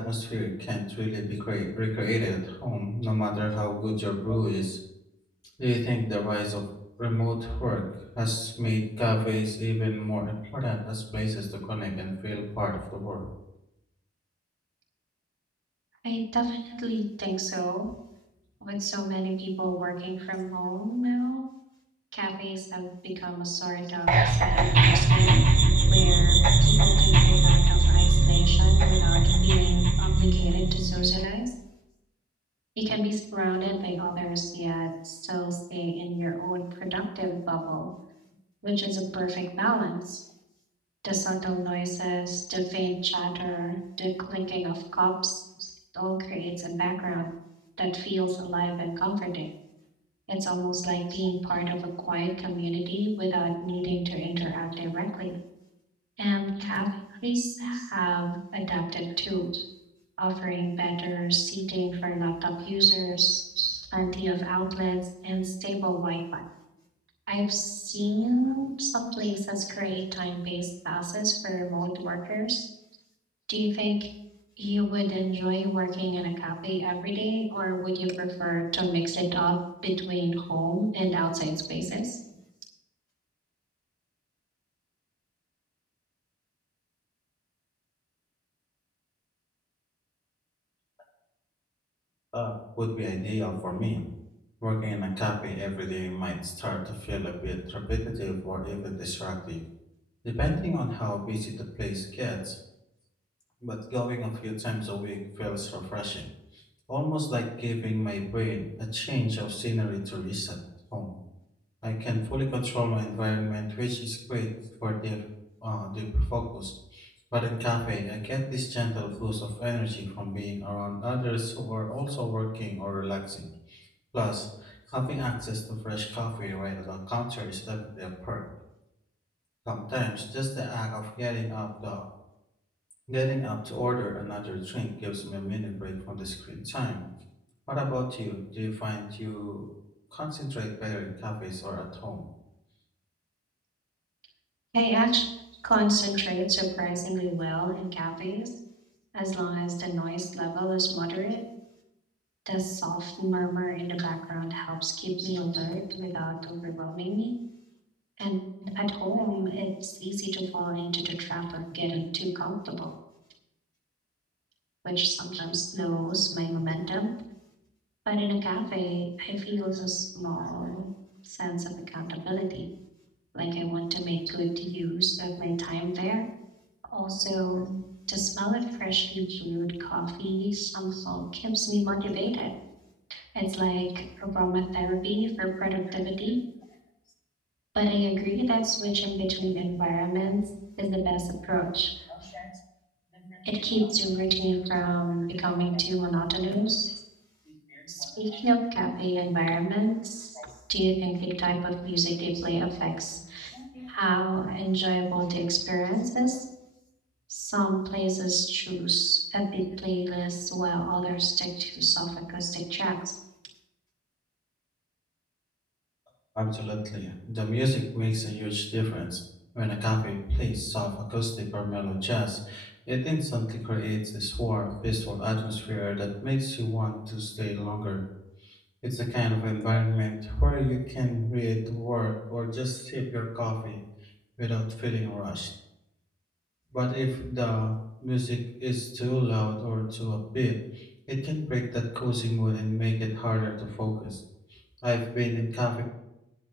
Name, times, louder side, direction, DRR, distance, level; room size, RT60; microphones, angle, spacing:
voice 1, 0.0-4.8 5.6-6.6 7.0-7.8 8.2-13.3 75.9-76.3 92.3-92.5 92.8-94.0 94.6-99.6 100.4-102.6 103.6-106.2 106.5-106.6 106.9-110.6 110.9-111.1 111.8-114.5 114.8-115.2 115.6-123.8 124.1-128.4 129.7-132.0 133.1-137.0 137.7-139.6 140.1-142.3 185.9-186.3 192.1-192.5 193.1-193.5 193.8-193.9 197.5-198.4 200.3-200.4 203.5-204.0 216.3-219.2 219.5-228.0 228.4-228.6 228.9-234.1 234.4-235.5 236.7-237.7 238.0-240.9 241.2-244.2 244.5-245.8, left 1 dB, 20° left, -4 dB, 5.3 m, -31 dB
voice 2, 16.0-17.9 18.6-21.4 22.1-22.9 23.2-25.4 25.9-31.5 32.8-37.9 38.6-40.2 41.0-47.3 47.8-49.5 50.3-55.4 56.2-56.9 57.2-59.6 60.2-65.0 65.2-66.4 67.3-72.7 73.5-73.9 74.6-79.5 79.8-82.2 144.7-145.3 145.6-148.5 149.1-151.4 152.5-157.3 158.2-162.9 164.8-167.1 168.1-170.9 171.2-171.6 171.9-172.7 173.3-176.2 176.9-177.8 178.1-182.5 183.1-186.4 187.7-190.4 190.8-191.9 193.4-196.9 197.9-200.3 200.7-203.5 203.9-206.4 207.3-213.1, right 2 dB, 80° right, -5 dB, 3.6 m, -29 dB
sound 1, 24.1-31.2, right 2 dB, 40° right, 0.7 m, -19 dB
19.5 x 11.0 x 2.8 m, 0.86 s
head